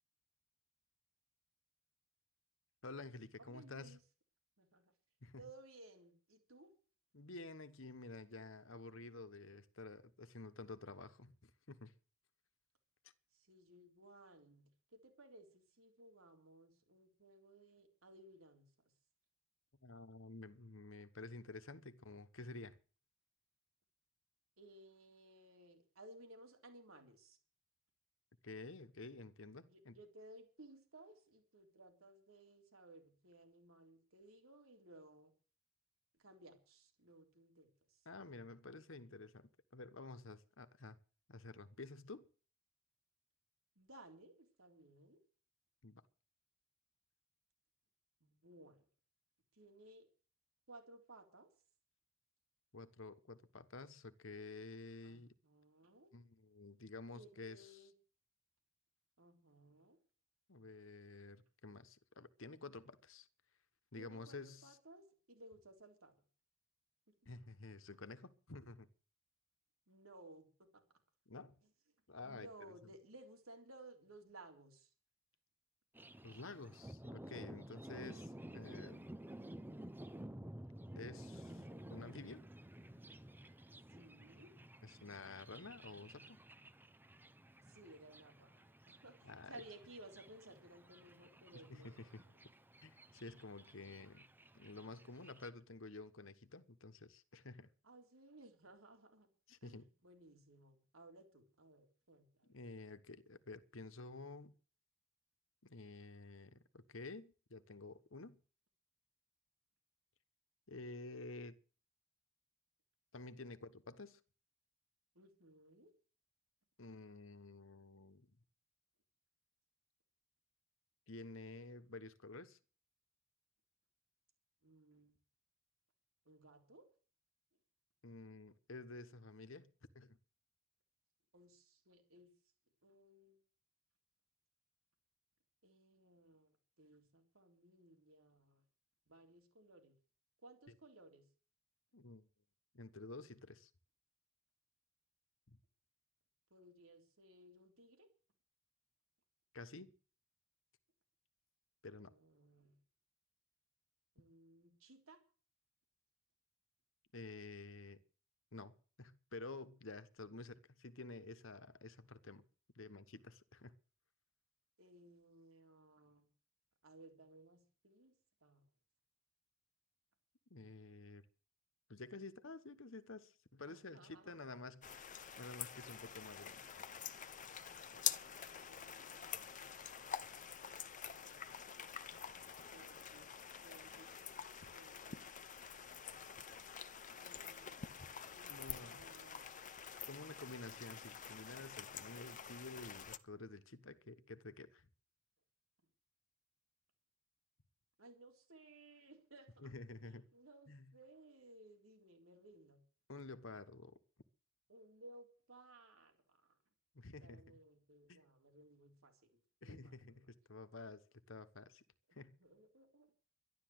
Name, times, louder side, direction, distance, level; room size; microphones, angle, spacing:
voice 1, 2.8-4.0 5.2-5.4 7.1-11.9 19.8-22.8 28.4-30.0 38.0-41.0 41.3-42.3 45.8-46.0 52.7-55.3 56.1-57.7 60.5-63.3 63.9-64.8 67.2-68.9 71.3-71.6 72.1-72.5 76.2-79.0 81.0-82.5 84.8-86.4 89.3-89.5 91.5-92.2 92.8-94.2 94.5-97.7 99.5-99.9 102.5-104.6 105.6-108.4 110.7-111.6 113.1-114.2 116.8-118.4 121.1-122.6 128.0-130.2 141.9-142.3 142.7-143.7 145.5-145.6 149.5-149.9 151.8-152.1 157.1-158.0 158.5-162.5 162.7-163.7 170.5-171.2 171.9-176.7 188.5-189.1 190.0-194.9 199.6-200.3 200.7-200.9 203.1-204.0 206.9-207.4 208.1-208.2 209.6-211.8 212.1-212.4, left 3 dB, 65° left, 1.2 m, -51 dB
voice 2, 3.4-4.0 4.6-4.9 5.4-6.7 13.3-18.7 24.6-27.4 29.6-35.3 36.2-38.1 43.8-45.2 48.2-48.9 49.5-50.1 50.7-51.5 55.0-56.1 57.1-57.9 59.2-60.0 64.0-64.4 64.6-66.1 69.9-70.8 72.2-74.9 83.9-84.5 87.6-92.2 97.8-99.3 99.6-102.6 115.1-115.9 124.6-125.2 126.3-126.9 131.3-132.3 132.8-133.4 135.6-138.6 139.1-139.9 140.4-141.3 146.5-148.1 152.1-152.8 154.2-155.2 164.8-166.3 166.8-168.2 168.4-168.7 173.7-174.6 177.7-179.4 181.1-181.5 182.7-183.3 183.6-186.3 187.1-187.8 188.3-189.5 198.0-199.7 200.0-202.8 204.7-206.6 207.2-210.3 212.1-213.1, right 2 dB, 80° right, 3.7 m, -60 dB
Thunder, 75.9-95.5, right 1 dB, 10° right, 0.8 m, -54 dB
sound 1, 174.8-193.2, left 8 dB, 40° left, 0.9 m, -47 dB
12.5 x 11.5 x 7.8 m
head